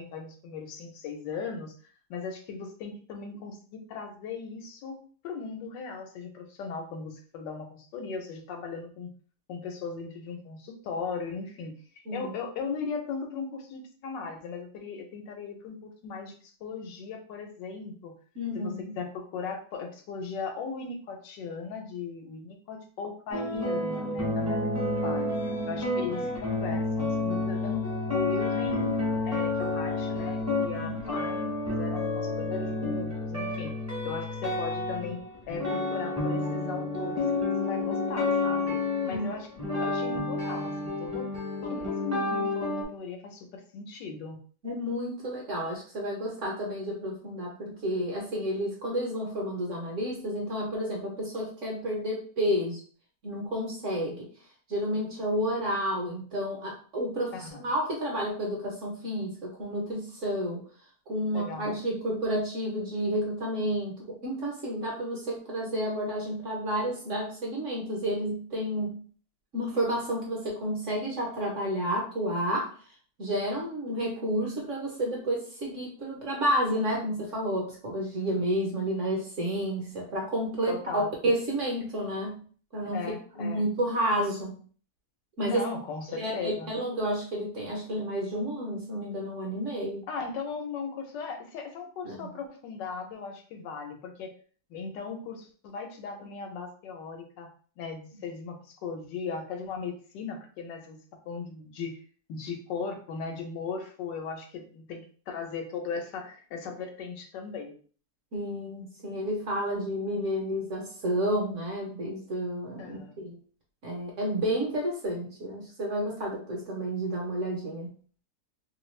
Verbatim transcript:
vai nos primeiros cinco, seis anos, mas acho que você tem que também conseguir trazer isso para o mundo real, seja profissional, quando você for dar uma consultoria, ou seja, trabalhando com, com pessoas dentro de um consultório, enfim. Uhum. Eu, eu, eu não iria tanto para um curso de psicanálise, mas eu, teria, eu tentaria ir para um curso mais de psicologia, por exemplo. Uhum. Se você quiser procurar a psicologia ou winnicottiana, de Winnicott, ou kleiniana, né, da Mary Klein. Eu acho que eles se conversam, se não me engano, Wilhelm, Eric Reich, né, e a Klein fizeram algumas coisas juntos, enfim. Eu acho que você pode também é, procurar por esses autores que você vai gostar, sabe? Mas eu acho que eu achei muito legal, assim, tudo, tudo que você me falou na teoria faz super sentido. É muito legal, acho que você vai gostar também de aprofundar, porque, assim, eles, quando eles vão formando os analistas, então é, por exemplo, a pessoa que quer perder peso e não consegue, geralmente é o oral, então a, o profissional que trabalha com educação física, com nutrição, com uma legal. Parte corporativa de recrutamento, então, assim, dá para você trazer a abordagem para vários, vários segmentos, e eles têm uma formação que você consegue já trabalhar, atuar, gera um recurso para você depois seguir para a base, né? Como você falou, a psicologia mesmo, ali na essência, para completar Total. O conhecimento, né? Para não é, ficar é. muito raso. Mas não, com certeza. É, é longo, eu acho que ele tem, acho que ele é mais de um ano, se não me engano, um ano e meio. Ah, então é um, é um curso, é, se é um curso é. aprofundado, eu acho que vale, porque então o curso vai te dar também a base teórica, né, de ser de uma psicologia, até de uma medicina, porque, né, se você está falando de, de, de corpo, né, de morfo, eu acho que tem que trazer toda essa, essa vertente também. Sim, sim, ele fala de milenização, né, desde, é. enfim, é, é bem interessante, acho que você vai gostar depois também de dar uma olhadinha.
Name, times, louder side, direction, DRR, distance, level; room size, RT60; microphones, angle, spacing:
voice 1, 0.0-1.7 2.1-9.1 9.5-11.7 12.1-18.1 18.5-25.3 25.7-27.8 28.1-29.0 29.2-33.7 34.0-35.2 35.5-41.3 41.6-44.4 57.3-57.7 61.3-61.7 80.7-81.1 82.9-83.6 85.4-86.7 90.1-94.3 94.7-97.5 97.8-101.0 101.3-102.0 102.3-107.7 112.8-113.2, left 5 dB, 80° left, 4 dB, 1.3 m, -37 dB
voice 2, 18.4-18.9 30.6-31.0 39.1-39.3 44.6-52.8 53.2-54.3 54.7-60.6 61.1-69.0 69.5-72.7 73.2-82.4 82.7-83.0 83.4-84.6 85.4-85.6 86.2-90.0 92.0-92.3 108.3-113.4 113.8-117.9, equal, 55° right, -2 dB, 1.0 m, -31 dB
sound 1, 23.3-42.8, left 2 dB, 15° right, 0.6 m, -30 dB
3.1 x 2.4 x 3.1 m, 0.43 s
omnidirectional pair, 1.9 m